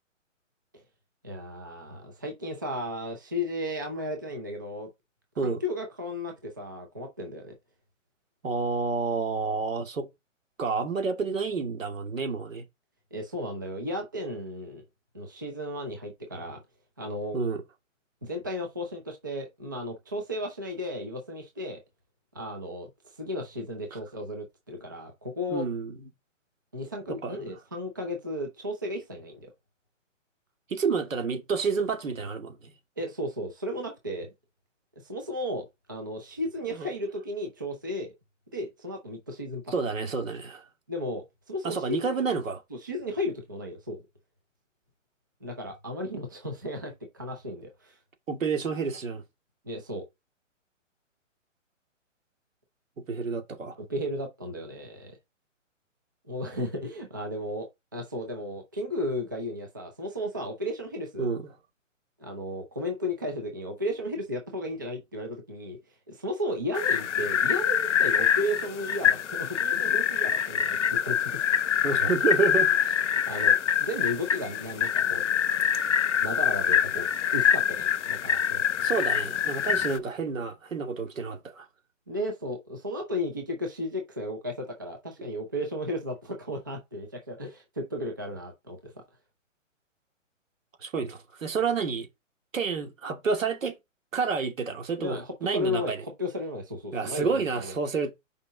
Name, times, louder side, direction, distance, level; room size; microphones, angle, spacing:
voice 1, 1.2-4.9 5.4-7.6 13.1-14.8 15.1-16.6 17.0-17.4 18.2-21.8 22.3-22.9 23.2-25.7 26.7-29.5 33.0-34.3 35.0-38.1 38.5-39.7 40.9-42.1 42.8-44.0 45.4-47.9 49.7-50.0 53.9-55.1 56.3-61.3 62.2-65.8 66.1-71.4 72.0-72.1 73.3-75.2 76.2-78.7 82.1-88.9 95.0-97.7, left 1 dB, 15° right, 0.6 m, -34 dB
voice 2, 8.4-10.1 10.6-12.7 17.3-17.6 23.9-24.0 25.5-25.9 27.1-27.5 30.7-32.7 36.7-36.9 39.7-40.7 41.6-42.6 48.3-49.2 53.0-53.8 61.2-61.5 71.8-73.0 78.8-81.7 90.8-92.1 92.5-93.8 94.1-96.0 96.9-98.1, right 4 dB, 80° right, 2.3 m, -29 dB
sound 1, 66.7-80.0, left 9 dB, 65° left, 0.8 m, -25 dB
6.2 x 5.1 x 3.8 m
hypercardioid pair, 180°, 39 cm